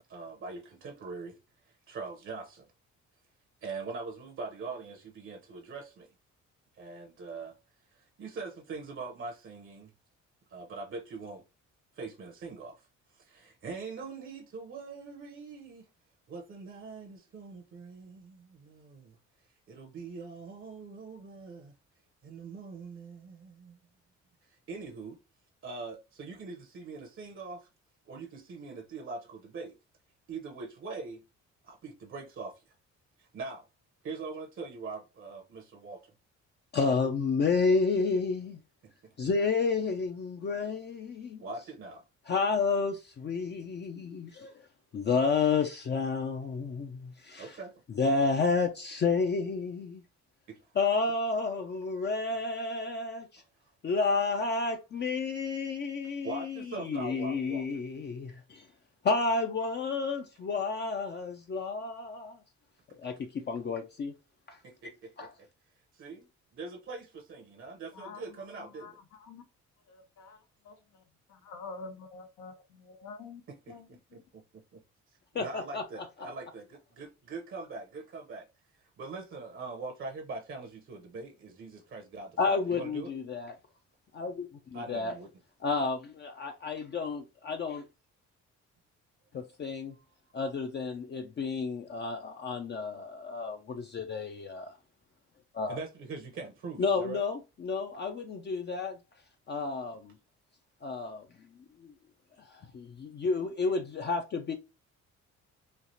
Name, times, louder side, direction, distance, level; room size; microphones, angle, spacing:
voice 1, 0.1-2.7 3.6-6.1 6.8-7.6 7.9-9.9 10.5-11.4 11.9-15.9 16.3-19.2 19.7-21.7 22.2-23.8 24.4-25.2 25.6-27.7 28.1-29.8 30.3-31.2 31.6-32.7 33.2-33.7 34.0-36.1 38.8-39.1 41.4-42.0 47.4-47.7 50.5-50.7 56.0-57.8 64.6-65.5 65.9-66.3 66.5-69.0 73.5-74.4 74.7-74.8 75.4-78.5 78.7-83.1 84.7-85.3 89.4-90.1 91.2-91.3 95.7-97.2, right 4 dB, 45° right, 0.7 m, -42 dB
voice 2, 36.7-38.6 39.2-41.4 42.3-44.5 44.9-47.6 47.9-50.0 50.8-53.4 53.8-58.7 59.0-62.4 63.0-64.1 64.5-64.6 65.2-65.3 75.3-75.8 82.4-83.5 84.1-85.1 85.6-87.8 89.3-89.9 90.3-94.8 95.5-95.8 96.8-99.0 99.5-100.2 100.8-101.5 101.8-101.9 102.4-104.5, left 4 dB, 35° left, 0.4 m, -31 dB
voice 3, 67.9-68.2 68.6-69.4 69.9-71.0 71.3-73.4 73.7-73.9 74.1-74.2, left 4 dB, 85° left, 0.9 m, -47 dB
3.2 x 2.4 x 2.6 m
cardioid pair, 90°, 30 cm